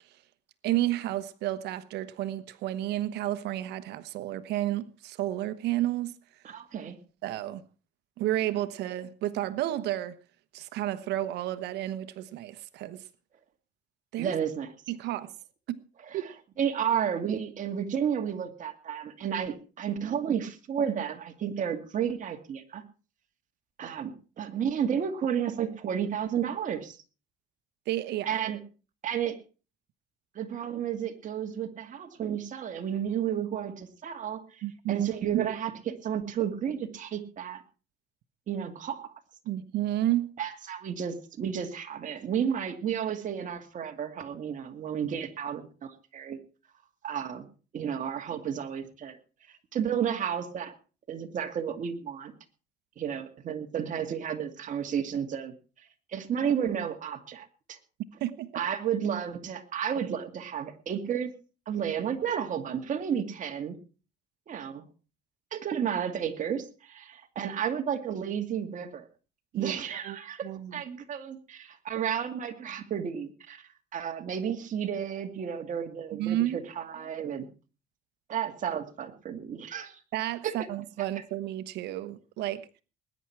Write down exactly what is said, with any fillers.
Any house built after twenty twenty in California had to have solar pan solar panels. Okay. So we were able to, with our builder, just kind of throw all of that in, which was nice because that is nice. The costs. They are. We in Virginia, we looked at them, and I I'm totally for them. I think they're a great idea. Um, but man, they were quoting us like forty thousand dollars. They yeah. And and it. The problem is it goes with the house when you sell it. We knew we were going to sell, mm-hmm. and so you're going to have to get someone to agree to take that, you know, cost. Mm-hmm. And so we just we just haven't. We might. We always say in our forever home, you know, when we get out of the military, um, you know, our hope is always to to build a house that is exactly what we want. You know, and then sometimes we have those conversations of, if money were no object. I would love to, I would love to have acres of land, like not a whole bunch, but maybe ten, you know, a good amount of acres. And I would like a lazy river that goes around my property, uh, maybe heated, you know, during the mm-hmm. winter time. And that sounds fun for me. That sounds fun for me too. Like,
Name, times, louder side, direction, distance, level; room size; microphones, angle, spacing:
voice 1, 0.6-6.1 7.2-7.6 8.2-10.2 10.5-13.0 14.1-14.3 14.9-15.3 15.7-15.8 16.1-16.2 27.9-28.4 34.6-35.1 35.3-35.5 39.5-40.3 58.2-58.5 69.5-69.8 70.0-70.2 70.4-70.8 76.1-76.6 80.1-82.6, right 14 dB, 80° right, 1.1 m, -31 dB
voice 2, 6.4-7.0 14.2-14.7 16.1-22.8 23.8-27.0 28.3-28.6 29.0-29.4 30.3-37.6 38.5-39.1 40.4-46.4 47.0-47.5 47.7-49.2 49.5-50.7 51.1-52.3 53.0-55.5 56.1-57.8 58.5-61.3 61.7-63.8 64.5-64.8 65.5-69.1 69.5-77.5 78.3-80.0 80.4-80.6 81.1-81.2, right 8 dB, 50° right, 2.3 m, -32 dB
20.0 x 10.0 x 4.6 m
cardioid pair, 110°, 17 cm